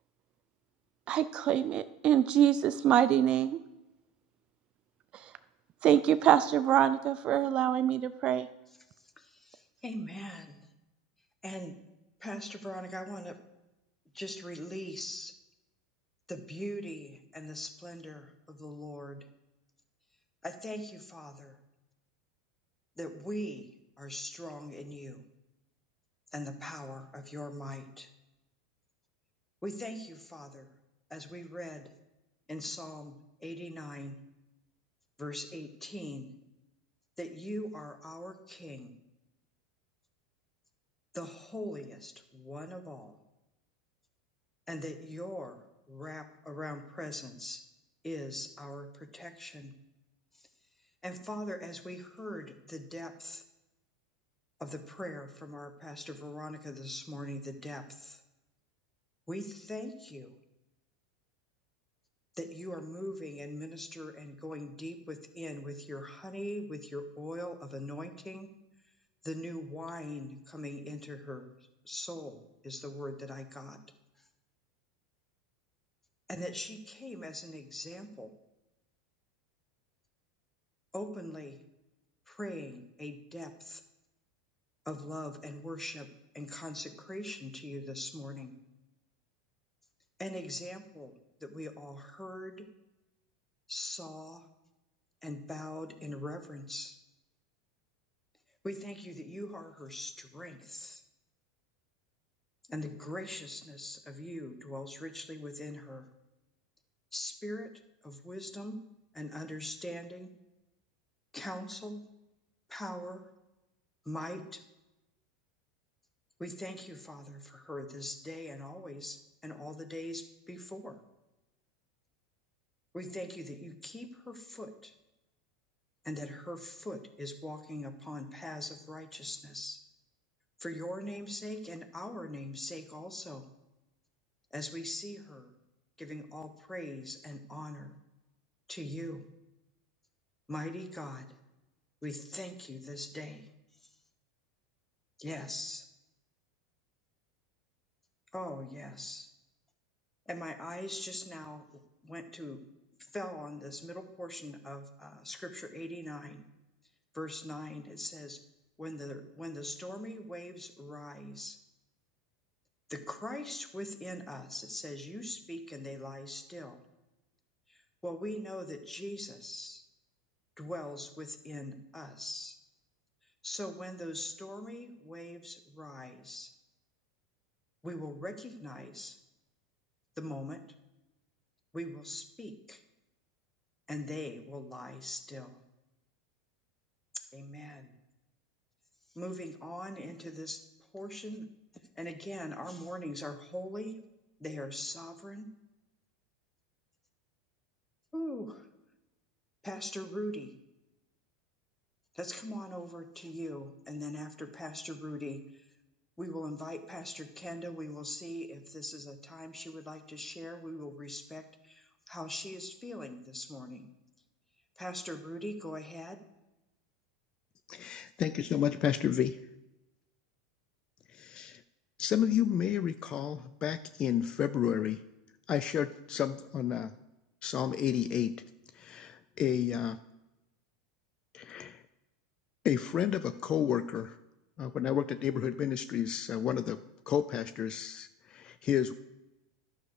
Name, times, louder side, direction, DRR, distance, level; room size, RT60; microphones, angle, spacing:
voice 1, 1.1-3.6 5.8-8.5, right 10 dB, 40° right, 13 dB, 0.4 m, -25 dB
voice 2, 8.7-10.7 11.4-11.8 12.2-13.4 14.1-15.3 16.3-19.3 20.4-21.6 23.0-23.7 24.0-25.3 26.3-28.1 29.6-30.7 31.1-31.9 32.5-34.2 35.2-36.3 37.2-39.0 41.1-43.2 44.7-47.6 48.0-49.7 50.3-50.5 51.0-53.4 54.6-58.2 59.3-60.4 62.4-68.5 69.2-71.5 71.8-73.8 76.3-78.3 80.9-81.6 82.3-83.8 84.8-88.5 90.2-92.7 93.7-94.5 95.2-97.0 98.6-101.0 102.7-106.1 107.1-108.8 109.1-110.3 111.3-112.1 112.7-113.3 114.0-114.6 116.4-121.0 122.9-124.9 126.0-129.8 130.6-133.5 134.5-135.5 136.0-138.0 138.7-139.3 140.5-141.4 142.0-143.5 143.8-143.9 145.2-145.8 148.3-149.3 150.3-152.6 153.1-156.5 157.1-158.4 158.8-161.6 162.9-166.8 167.7-169.8 170.6-172.6 173.4-176.5 177.8-179.2 180.2-180.6 181.7-182.8 183.9-185.6 187.3-187.9 189.1-190.6 190.9-194.0 194.4-195.5 198.1-198.7 199.6-200.5 202.1-205.6 206.2-213.9 214.8-216.2, left 1 dB, 10° left, 8 dB, 1.2 m, -42 dB
voice 3, 217.7-219.4 221.1-221.6 222.0-225.0 225.5-226.9 227.4-228.3 228.7-230.0 231.3-231.8 232.6-234.2 234.6-236.8 237.1-238.9, left 9 dB, 35° left, 13 dB, 0.4 m, -31 dB
11.5 x 6.5 x 4.8 m, 0.97 s
supercardioid pair, 120°, 3 cm